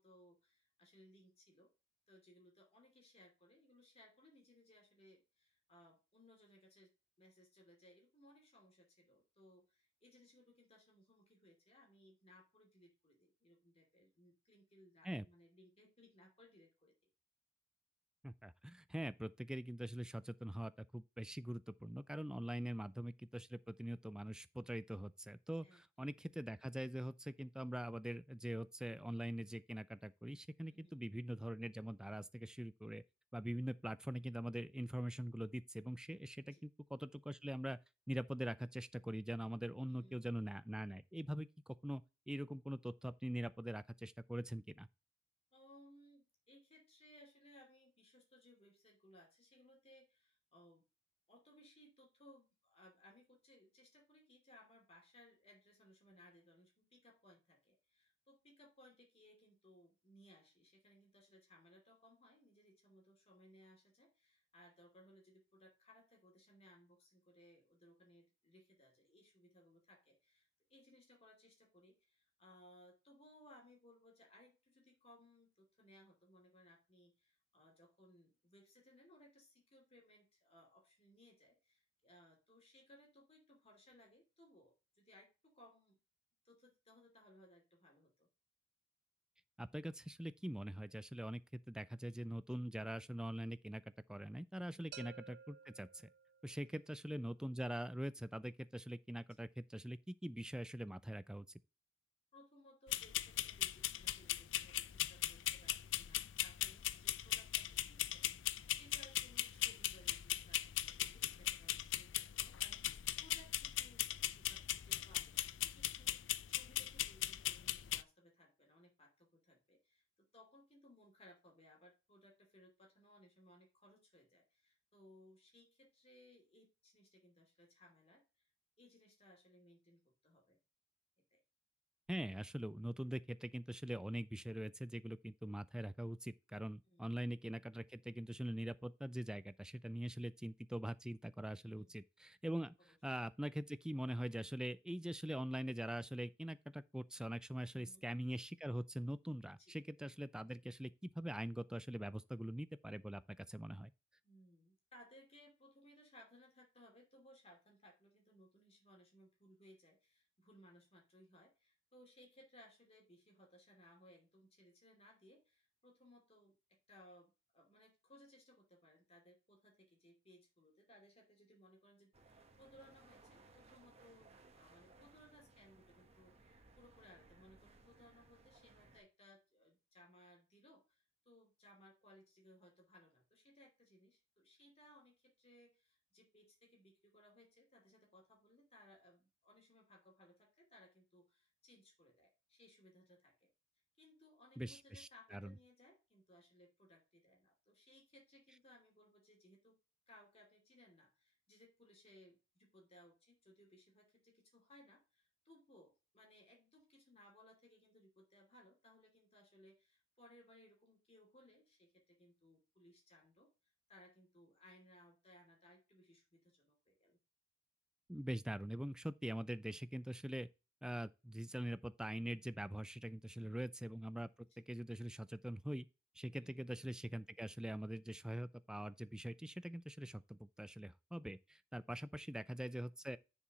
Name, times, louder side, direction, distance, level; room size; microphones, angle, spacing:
voice 1, 0.0-1.7 2.1-6.9 7.2-17.1 22.6-22.7 25.6-26.1 30.7-31.0 36.4-36.6 39.9-40.4 45.5-50.9 51.3-86.0 86.4-88.3 94.7-94.9 96.7-96.8 102.3-128.5 128.8-130.6 131.2-131.4 136.9-137.2 141.6-141.9 142.8-143.2 147.7-148.1 149.5-149.7 154.2-193.5 194.0-199.8 200.1-213.5 213.9-217.2 223.4-223.6 224.5-224.6 226.4-226.6 232.2-232.3, left 1 dB, 35° left, 2.8 m, -65 dB
voice 2, 18.2-33.0 33.3-37.8 38.1-41.5 41.8-44.9 89.6-91.4 91.7-93.8 94.1-95.9 96.4-101.5 132.1-142.7 143.0-153.9 194.6-195.5 218.1-220.5 220.8-224.3 224.7-225.9 226.2-233.2, equal, 5° right, 0.4 m, -43 dB
sound 1, 94.9-96.8, right 7 dB, 60° right, 0.5 m, -55 dB
sound 2, 102.9-118.0, left 14 dB, 75° left, 0.4 m, -40 dB
sound 3, 172.1-179.0, right 3 dB, 35° right, 1.1 m, -64 dB
7.1 x 4.8 x 5.3 m
head